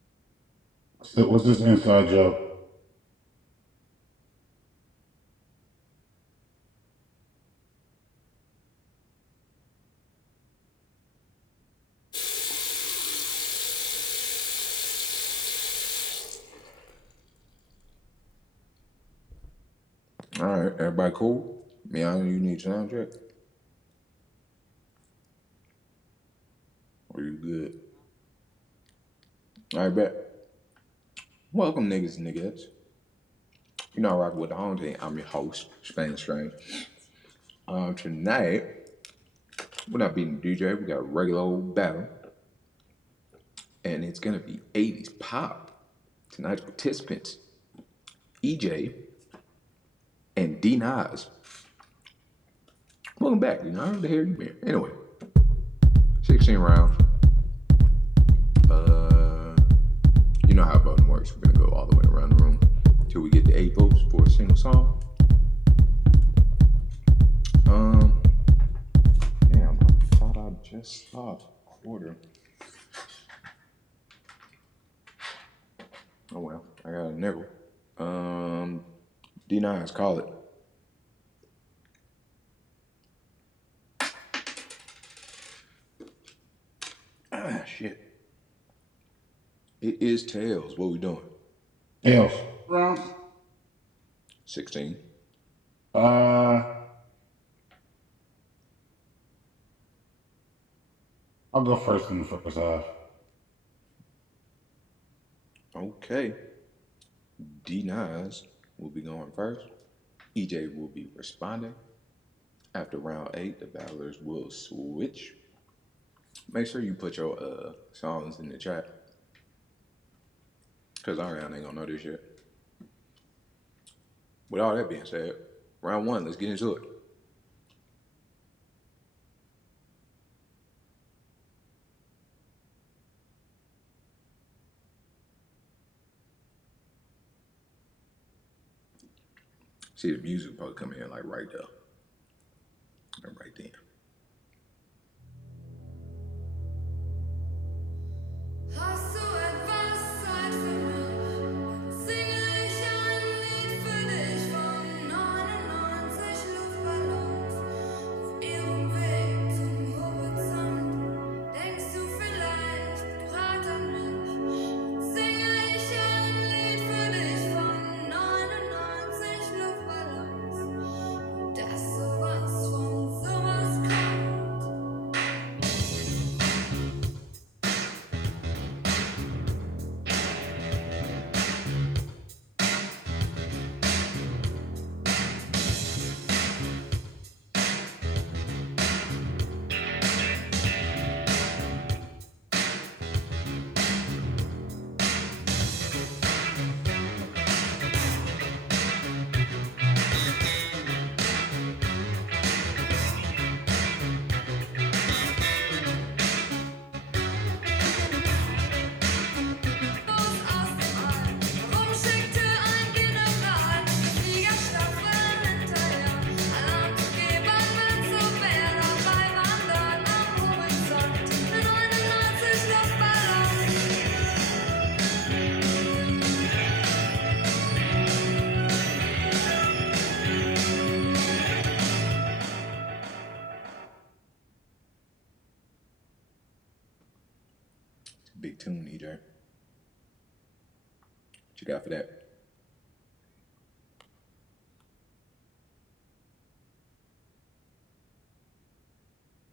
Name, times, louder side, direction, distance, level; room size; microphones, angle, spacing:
voice 1, 1.0-2.3 92.0-92.4 92.7-93.1 95.9-96.6 101.5-102.9, right 1 dB, 30° right, 1.6 m, -21 dB
Water tap faucet / Sink (filling or washing), 12.1-16.9 19.3-19.5, left 5 dB, 25° left, 3.3 m, -30 dB
voice 2, 20.3-21.4 21.8-23.1 27.1-27.7 29.7-30.1 31.5-32.7 33.8-36.9 37.2-37.3 37.7-38.6 39.6-42.1 43.8-45.5 46.4-47.3 48.4-48.9 49.3-49.4 50.4-51.7 53.2-54.9 55.2-55.3 56.2-57.0 58.7-59.6 60.4-62.6 63.1-64.9 67.7-68.1 69.2-71.4 71.7-72.2 72.6-73.5 74.4-74.5 75.2-75.5 75.8-76.0 76.3-77.5 78.0-78.8 79.5-80.2 84.0-85.6 86.0-86.3 86.8-87.0 87.3-87.9 89.8-91.2 94.5-95.0 105.7-106.3 107.4-108.4 108.8-109.6 110.3-111.8 112.7-115.3 116.5-117.7 118.0-118.8 121.0-122.2 124.5-125.4 125.8-126.8 140.0-141.7 143.1-143.7 238.3-239.2 241.6-242.0, equal, ahead, 1.4 m, -30 dB
sound 1, 55.4-70.4, right 1 dB, 80° right, 1.3 m, -16 dB
voice 3, 145.3-177.1 177.6-182.1 182.6-187.1 187.5-192.2 192.5-233.9, right 3 dB, 60° right, 5.2 m, -28 dB
28.5 x 26.0 x 7.9 m
head